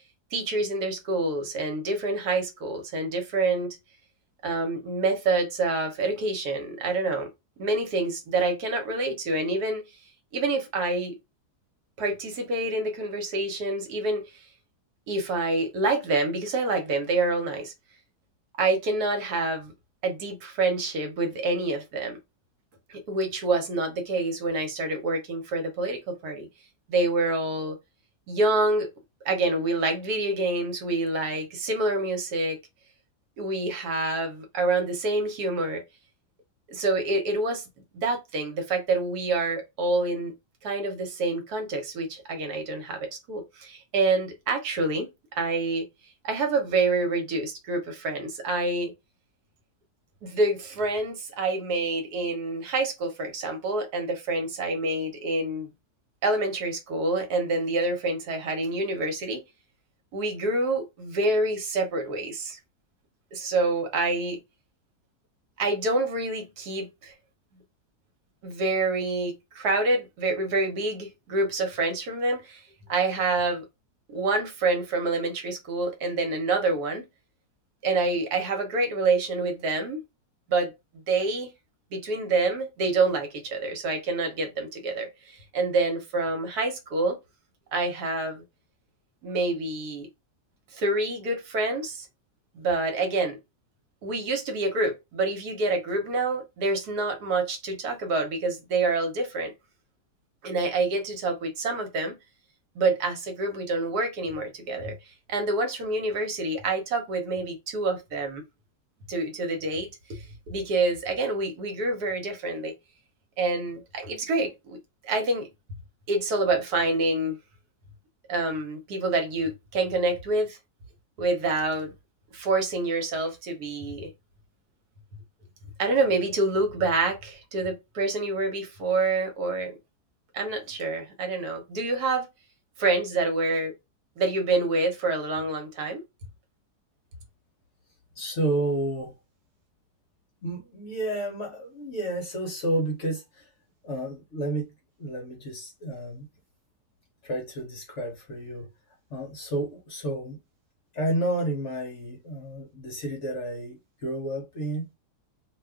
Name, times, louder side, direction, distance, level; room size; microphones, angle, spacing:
voice 1, 0.3-3.8 4.4-7.3 7.6-9.8 10.3-11.1 12.0-14.3 15.1-17.7 18.6-19.7 20.0-22.2 22.9-26.5 26.9-27.8 28.3-28.9 29.2-32.6 33.4-35.8 36.7-37.6 37.9-40.3 40.6-45.1 45.3-45.8 46.2-48.9 50.2-55.7 56.2-59.4 60.1-62.6 63.3-64.4 65.6-67.1 68.4-72.6 72.9-73.6 74.1-77.0 77.8-80.0 80.5-80.7 81.1-81.5 81.9-87.2 87.7-88.4 89.2-90.1 90.7-92.1 92.5-93.4 94.0-99.5 100.4-102.2 102.7-104.9 105.3-108.4 109.1-112.7 113.4-114.8 115.0-115.5 116.1-117.4 118.3-120.6 121.2-121.9 122.3-124.1 125.8-129.7 130.3-132.3 132.8-133.7 134.2-136.0, right 2 dB, 70° right, 1.3 m, -27 dB
voice 2, 138.2-139.1 140.4-143.5 143.8-144.7 145.0-146.3 147.2-148.7 149.1-150.4 150.9-154.9, right 1 dB, 55° left, 0.9 m, -31 dB
2.7 x 2.3 x 3.4 m
omnidirectional pair, 1.7 m